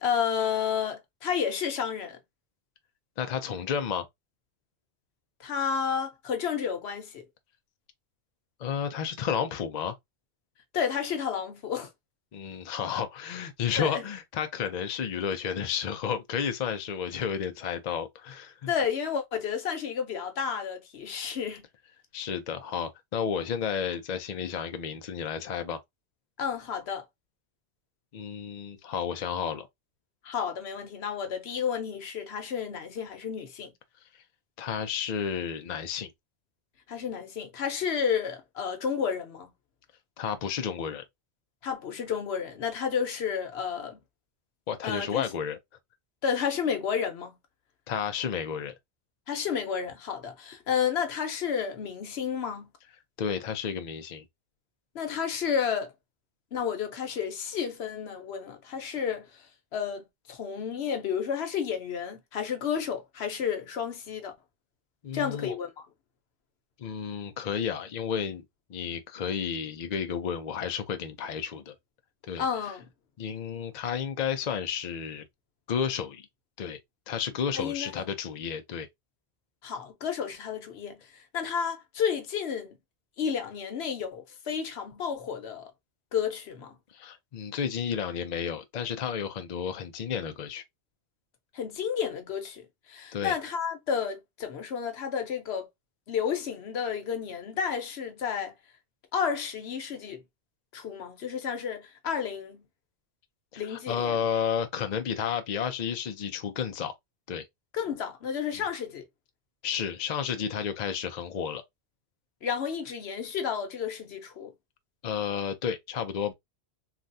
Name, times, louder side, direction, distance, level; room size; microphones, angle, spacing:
voice 1, 0.0-2.2 5.4-7.3 10.7-11.9 13.8-14.0 18.7-21.6 26.4-27.0 30.2-33.7 36.9-39.5 41.6-44.0 44.8-45.2 46.2-47.4 49.3-52.7 54.9-55.9 56.5-59.5 59.7-60.0 60.3-64.3 65.1-65.9 72.4-72.9 77.5-77.9 79.6-82.7 83.2-85.7 86.1-86.7 91.5-95.7 96.1-98.5 99.1-100.2 100.7-102.6 103.6-104.2 107.7-109.1 112.4-114.5, left 7 dB, 70° left, 1.0 m, -31 dB
voice 2, 3.2-4.1 8.6-9.9 12.3-18.7 22.1-25.8 28.1-29.7 34.6-36.1 40.2-41.0 44.7-45.6 47.9-48.7 53.2-54.2 65.0-65.6 66.8-68.4 68.7-71.7 72.3-72.5 73.2-75.2 75.7-76.2 76.6-76.8 77.1-78.9 86.9-90.6 93.1-93.4 103.5-106.9 107.3-107.5 109.6-111.6 115.0-116.3, left 7 dB, 55° left, 0.5 m, -32 dB
3.3 x 2.4 x 2.6 m
omnidirectional pair, 1.1 m